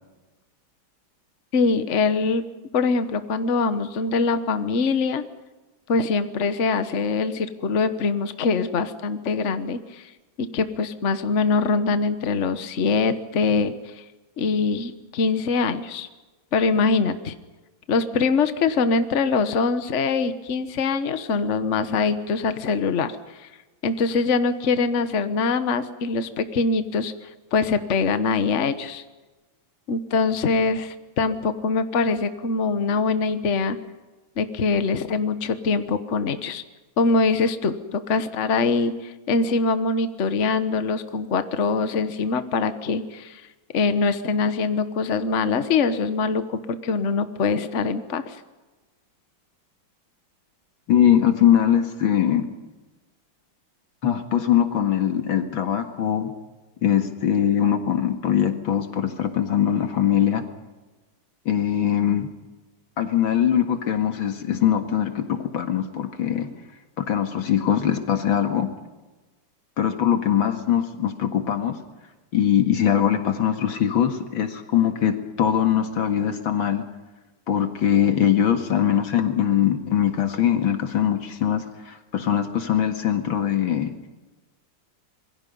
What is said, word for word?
Sí, él, por ejemplo, cuando vamos donde la familia, pues siempre se hace el círculo de primos que es bastante grande y que pues más o menos rondan entre los siete y quince años. Pero imagínate, los primos que son entre los once y quince años son los más adictos al celular. Entonces ya no quieren hacer nada más y los pequeñitos pues se pegan ahí a ellos. Entonces tampoco me parece como una buena idea de que él esté mucho tiempo con ellos. Como dices tú, toca estar ahí encima monitoreándolos con cuatro ojos encima para que eh, no estén haciendo cosas malas y eso es maluco porque uno no puede estar en paz. Y al final, este, ah, pues uno con el, el trabajo, este, uno con proyectos por estar pensando en la familia, eh, al final lo único que queremos es, es no tener que preocuparnos porque, porque a nuestros hijos les pase algo, pero es por lo que más nos, nos preocupamos y, y si algo le pasa a nuestros hijos es como que todo en nuestra vida está mal porque ellos, al menos en, en, en mi caso y en el caso de muchísimas personas, pues son el centro de,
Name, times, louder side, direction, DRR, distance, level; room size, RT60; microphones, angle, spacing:
voice 1, 1.5-2.4 2.7-5.2 5.9-10.1 10.4-13.9 14.4-16.1 16.5-17.3 17.9-23.5 23.8-27.1 27.5-29.0 29.9-33.8 34.4-36.6 37.0-43.4 43.7-48.4, left 4 dB, 40° left, 10 dB, 1.4 m, -23 dB
voice 2, 50.9-52.4 54.0-56.3 56.8-60.4 61.5-62.3 63.0-66.5 67.0-68.7 69.8-71.7 72.3-76.8 77.5-83.9, left 9 dB, 85° left, 7 dB, 2.7 m, -22 dB
27.0 x 22.0 x 5.5 m, 1.2 s
omnidirectional pair, 2.1 m